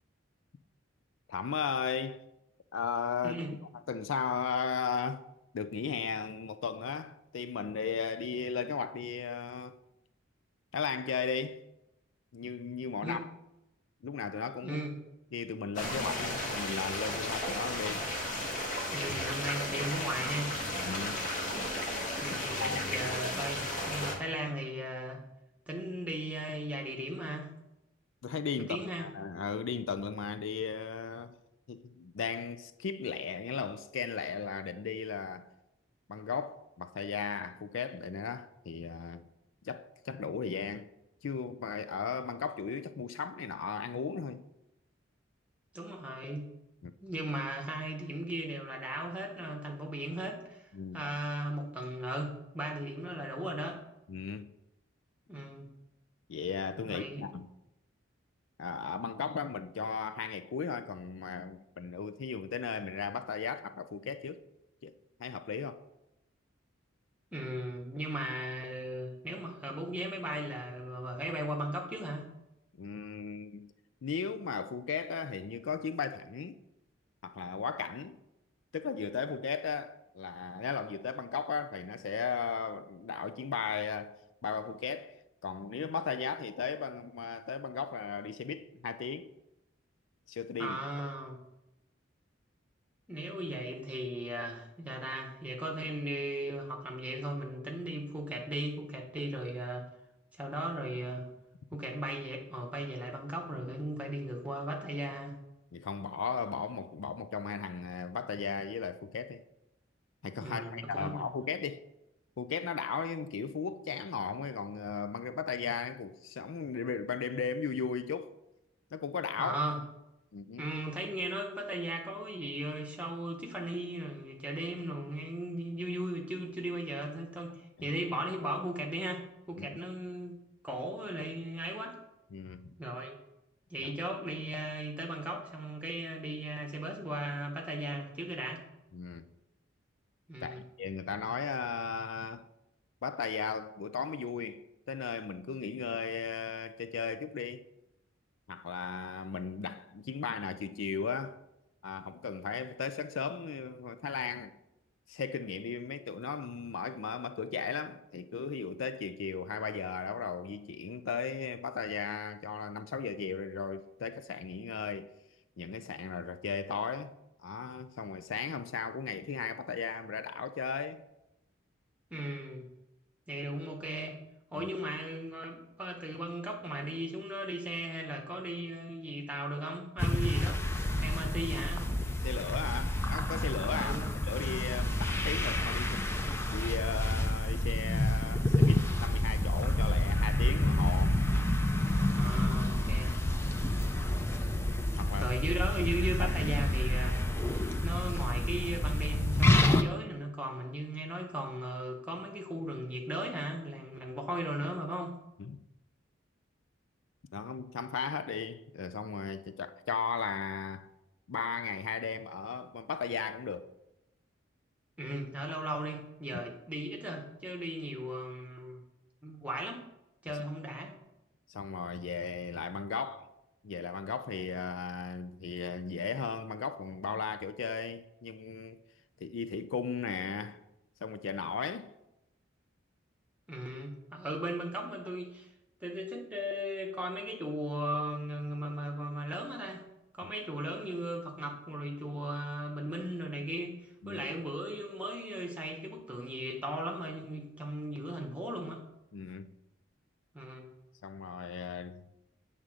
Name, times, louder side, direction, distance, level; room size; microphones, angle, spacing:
voice 1, 1.3-2.3 2.7-3.4 3.9-5.2 5.5-9.8 10.7-11.6 12.3-13.2 14.0-14.8 15.3-18.1 20.8-21.3 22.3-22.9 28.2-31.4 31.7-35.5 36.1-39.3 39.6-40.9 41.2-44.4 46.8-46.9 50.7-51.1 54.1-54.5 56.3-57.5 58.6-64.4 64.8-64.9 65.2-65.8 72.8-73.7 74.0-76.6 77.2-78.2 78.7-84.1 84.4-89.3 90.3-90.8 105.7-109.4 110.2-111.8 112.4-118.3 118.9-119.6 120.3-120.6 127.8-127.9 129.5-129.7 132.3-132.7 133.8-133.9 138.9-139.3 140.4-142.5 143.0-147.6 148.5-151.4 151.8-154.5 155.1-165.1 165.6-167.1 167.4-171.0 174.5-174.7 182.2-191.2 193.5-193.8 195.0-195.4 196.2-196.3 205.4-205.6 207.3-210.9 211.3-213.7 220.3-220.4 221.5-223.3 223.6-228.8 229.2-230.6 231.0-231.9 244.0-244.2 249.1-249.5 251.0-252.1, left 6 dB, 85° left, 0.4 m, -36 dB
sound 1, 15.7-24.1, left 1 dB, 40° left, 1.4 m, -34 dB
voice 2, 18.9-20.5 22.2-25.2 25.7-27.5 28.6-29.1 45.7-46.4 47.0-50.7 50.9-53.8 55.3-55.7 56.8-57.2 67.3-72.2 90.6-91.4 93.1-99.9 100.3-101.3 101.7-105.3 110.4-111.3 119.4-119.8 120.6-130.4 130.6-132.0 132.8-133.2 133.7-138.6 140.3-140.6 172.1-172.7 173.3-174.2 174.5-180.6 181.0-181.9 183.8-184.1 192.1-193.1 195.2-197.2 197.8-205.2 215.0-218.8 219.2-219.8 220.2-220.9 233.5-235.5 235.8-239.8 240.1-248.8 250.3-250.7, right 1 dB, 5° right, 1.0 m, -37 dB
sound 2, 180.0-199.8, left 1 dB, 15° left, 0.4 m, -29 dB
8.2 x 3.7 x 6.2 m
head